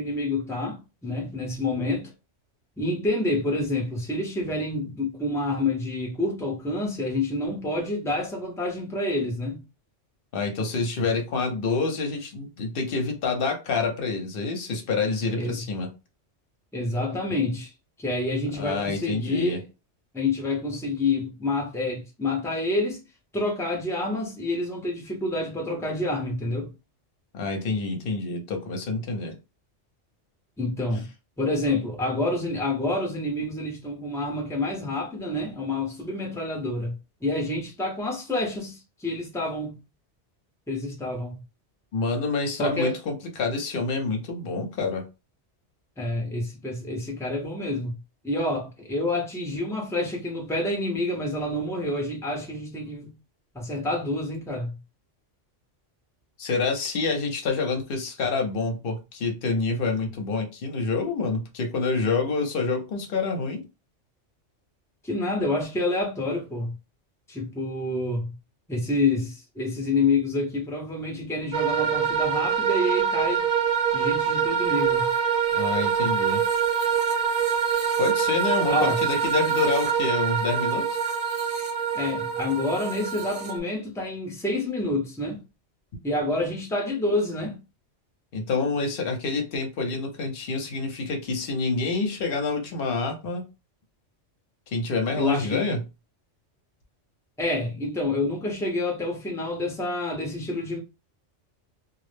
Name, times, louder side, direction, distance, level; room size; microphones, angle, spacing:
voice 1, 0.0-2.1 2.8-9.6 15.4-15.6 16.7-17.7 18.0-19.6 20.1-23.0 23.3-26.7 30.6-31.1 31.4-36.9 37.2-39.8 40.7-41.4 42.6-42.9 46.0-48.0 48.2-53.1 53.5-54.7 65.0-66.7 67.3-68.3 68.7-73.5 73.9-75.1 78.7-79.0 81.9-85.4 86.0-87.6 95.1-95.7 97.4-100.8, left 2 dB, 5° left, 0.4 m, -28 dB
voice 2, 10.3-15.9 18.6-19.6 27.3-29.4 41.9-45.1 56.4-63.6 75.5-76.5 78.0-81.0 88.3-93.5 94.7-95.8, left 4 dB, 55° left, 0.8 m, -27 dB
sound 1, 71.5-83.6, right 7 dB, 55° right, 0.7 m, -25 dB
2.1 x 2.0 x 3.1 m
omnidirectional pair, 1.2 m